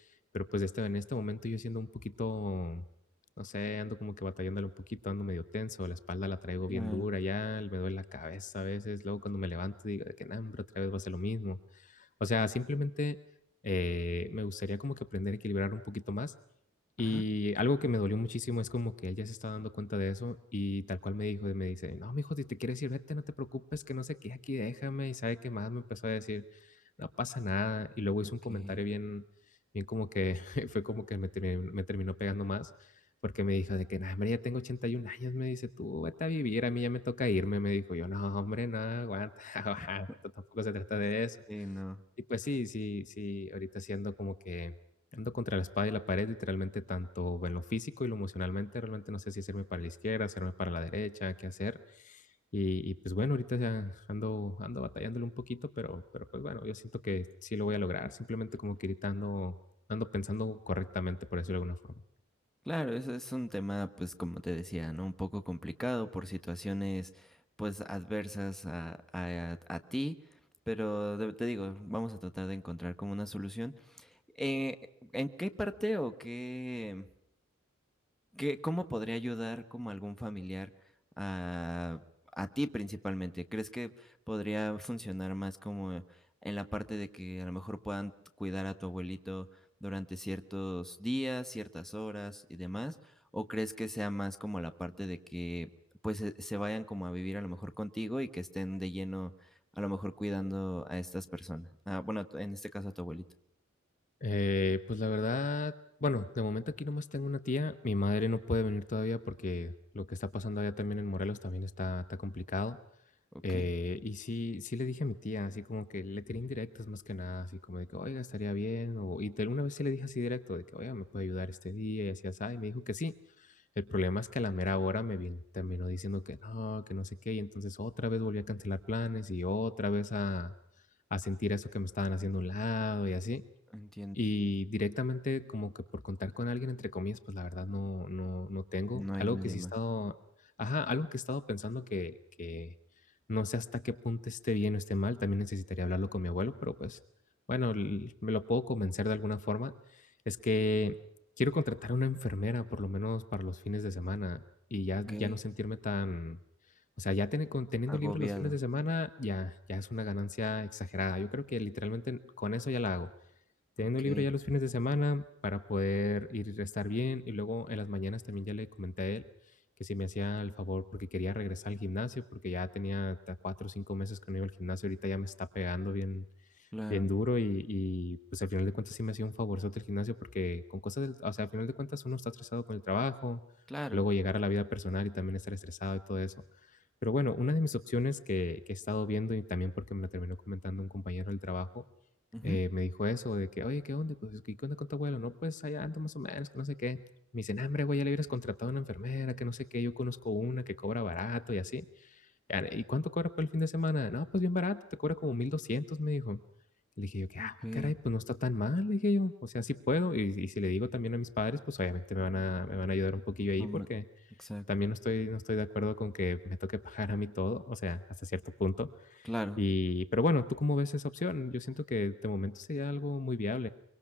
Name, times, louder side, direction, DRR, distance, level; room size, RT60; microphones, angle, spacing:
voice 1, 0.3-2.8 3.4-13.2 13.6-16.3 17.0-29.2 29.7-32.9 33.2-40.1 40.5-41.7 42.3-44.7 45.1-52.3 52.5-59.5 59.9-62.0 104.2-105.8 106.0-112.8 113.4-130.5 131.1-133.4 134.1-140.1 140.6-142.7 143.3-147.0 147.5-151.0 151.4-154.4 154.7-156.4 157.0-163.1 163.8-169.2 169.8-176.3 176.6-183.4 183.9-186.3 187.0-191.8 192.4-197.0 197.3-206.4 207.0-214.0 214.7-219.3 219.6-223.7, left 2 dB, 40° left, 13 dB, 0.8 m, -34 dB
voice 2, 6.7-7.1 17.0-17.2 28.5-28.8 41.5-42.0 62.7-70.1 70.7-73.7 74.0-74.1 74.4-74.8 75.0-77.0 78.3-80.7 81.2-82.0 82.3-86.0 86.4-88.1 88.4-89.5 89.8-92.9 93.3-95.7 96.0-99.3 99.8-103.2 113.5-113.7 133.7-134.2 138.9-139.7 155.1-155.4 157.9-158.5 163.8-164.3 176.7-177.1 183.7-184.0 192.3-192.6 207.4-207.9 213.6-213.9 214.4-214.6 219.2-219.6, equal, ahead, 7 dB, 1.1 m, -37 dB
24.0 x 24.0 x 6.0 m, 0.77 s
head